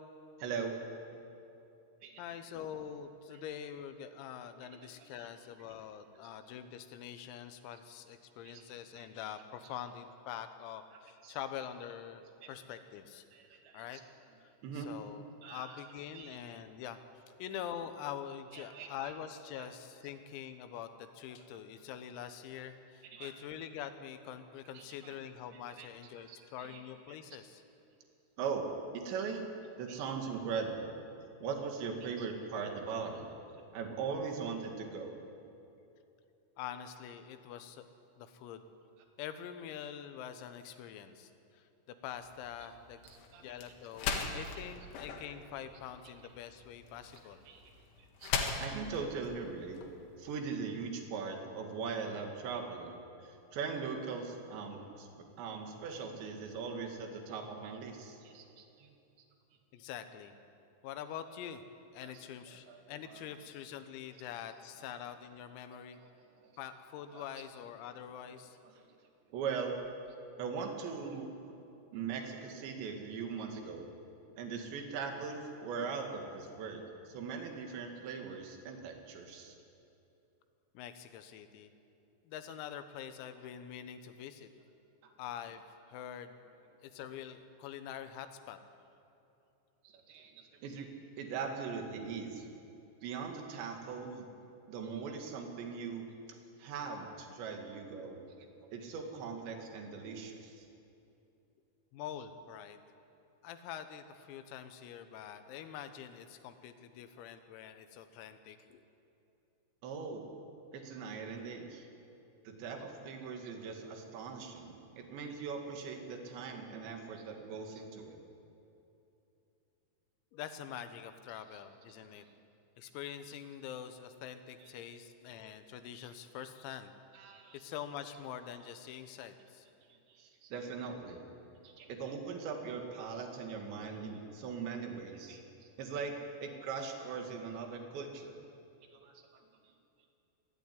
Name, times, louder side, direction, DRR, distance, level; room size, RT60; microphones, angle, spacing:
voice 1, 0.4-0.8 2.0-2.2 4.6-4.7 5.2-5.3 8.5-8.6 9.0-9.1 11.2-11.4 12.4-12.5 13.3-13.8 14.6-14.9 15.4-15.8 16.1-16.4 18.5-19.1 19.6-19.7 23.1-23.3 24.8-25.2 25.5-25.9 26.3-26.8 28.4-28.7 28.9-29.4 29.8-30.9 31.4-33.3 33.7-35.2 43.0-43.4 44.4-44.5 47.5-47.7 48.2-48.3 48.6-49.8 50.2-55.1 55.4-58.9 62.0-62.1 62.7-63.2 64.8-65.0 66.0-66.1 66.4-66.5 67.1-67.3 68.8-68.9 69.3-69.8 70.4-71.3 71.9-73.9 74.4-79.5 85.0-85.1 89.8-90.9 91.2-92.5 93.0-94.3 94.7-96.0 96.6-98.2 98.7-100.6 109.8-110.2 110.7-111.9 112.5-118.2 127.1-127.6 129.9-131.2 131.6-135.4 135.8-136.1 136.4-138.4 138.9-139.1, right 5 dB, 65° right, 3 dB, 4.0 m, -40 dB
voice 2, 2.2-13.3 13.7-14.0 14.4-17.0 17.4-27.6 36.6-37.9 38.2-38.7 39.2-43.1 43.4-47.4 59.7-60.3 60.8-61.6 61.9-66.0 66.6-68.6 80.8-81.7 82.3-84.5 85.2-86.4 86.8-88.6 101.9-102.8 103.4-108.8 120.3-122.3 122.8-126.9 127.5-129.7, left 9 dB, 90° left, 9 dB, 3.9 m, -45 dB
sound 1, 42.2-50.4, left 5 dB, 75° left, 4.0 m, -40 dB
27.0 x 12.0 x 9.9 m, 2.8 s
omnidirectional pair, 6.0 m